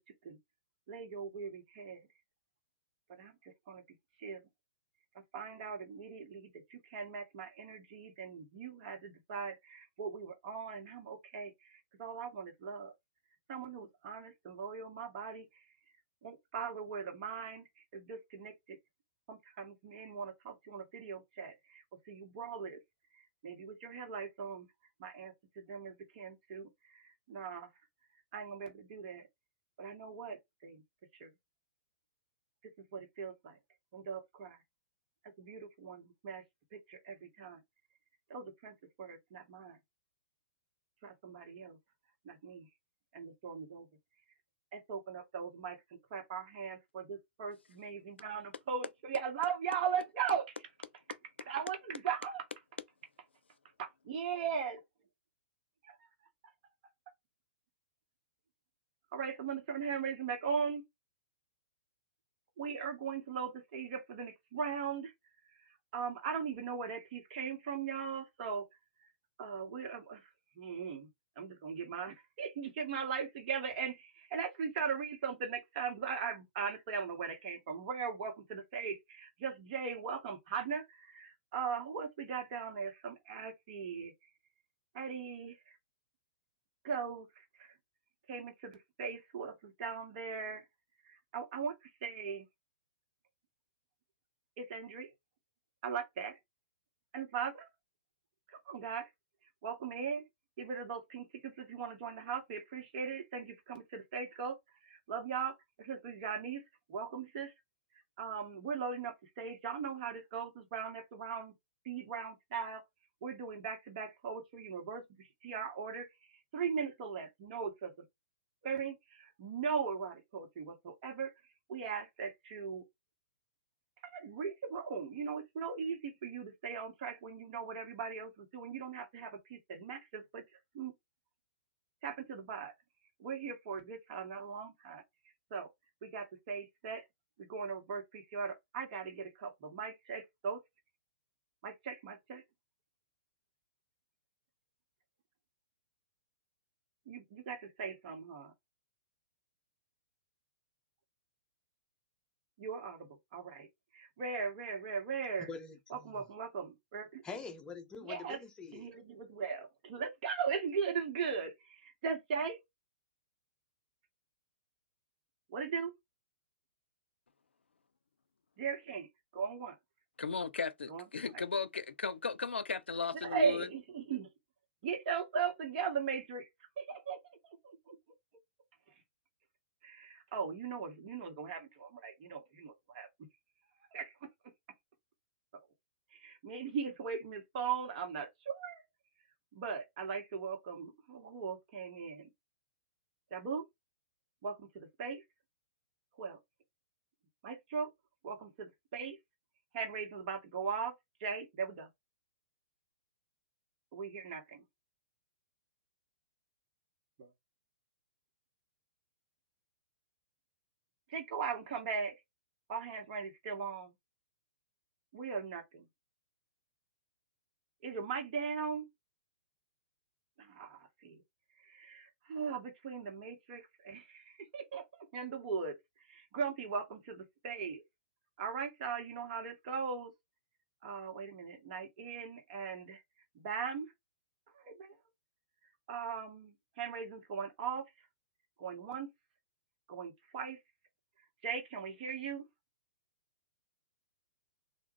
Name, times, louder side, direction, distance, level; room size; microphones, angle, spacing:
voice 1, 0.9-2.0 3.2-3.8 4.2-4.4 5.3-12.9 13.5-15.6 16.2-17.7 17.9-18.8 19.3-22.8 23.1-24.7 25.0-27.7 28.3-29.3 29.8-30.4 30.6-30.8 31.1-31.3 32.9-33.6 33.9-34.6 35.4-36.4 36.7-37.6 38.3-39.8 41.0-41.8 42.2-42.7 43.1-43.9 44.7-45.8 46.1-50.5 51.5-52.4 53.8-54.8 55.8-56.0 59.1-60.8 62.6-65.1 65.6-68.6 69.4-70.3 70.5-71.1 71.4-84.1 84.9-85.8 86.8-87.7 88.3-90.7 91.0-92.5 94.6-95.1 95.8-96.4 97.1-97.7 98.6-99.1 99.6-100.2 100.6-104.6 104.8-106.6 106.9-107.5 108.2-111.5 111.8-112.8 113.2-117.9 118.6-121.3 121.7-122.8 124.0-130.4 130.7-130.9 132.0-132.7 133.2-135.0 135.5-135.7 136.0-137.0 137.4-140.6 141.6-142.4 147.1-148.5 152.6-153.7 153.9-155.5 155.9-157.2 158.0-158.4 158.7-162.6 165.5-165.9 168.6-169.1 169.3-169.8 170.9-171.0 171.3-171.4 173.2-174.3 174.8-176.5 176.8-178.0 179.8-183.1 183.9-184.1 186.1-188.8 189.5-192.3 193.3-193.7 194.4-195.2 196.2-196.4 197.4-197.9 198.2-199.2 199.7-200.9 201.2-201.9 203.9-204.6 207.2-207.3 211.1-212.2 212.7-213.9 215.1-215.8 217.8-218.9 220.4-221.2 221.6-225.7 226.1-227.8 228.4-230.1 230.8-233.0 233.3-233.9 234.5-234.9 235.9-237.8 238.6-239.1 239.9-240.6 241.4-242.4, right 6 dB, 50° right, 1.4 m, -39 dB
voice 2, 155.5-156.2 157.2-158.9, left 4 dB, 15° left, 0.8 m, -45 dB
voice 3, 170.2-173.7, left 5 dB, 85° left, 0.4 m, -36 dB
3.5 x 2.6 x 3.2 m
figure-of-eight pair, 120°, 6 cm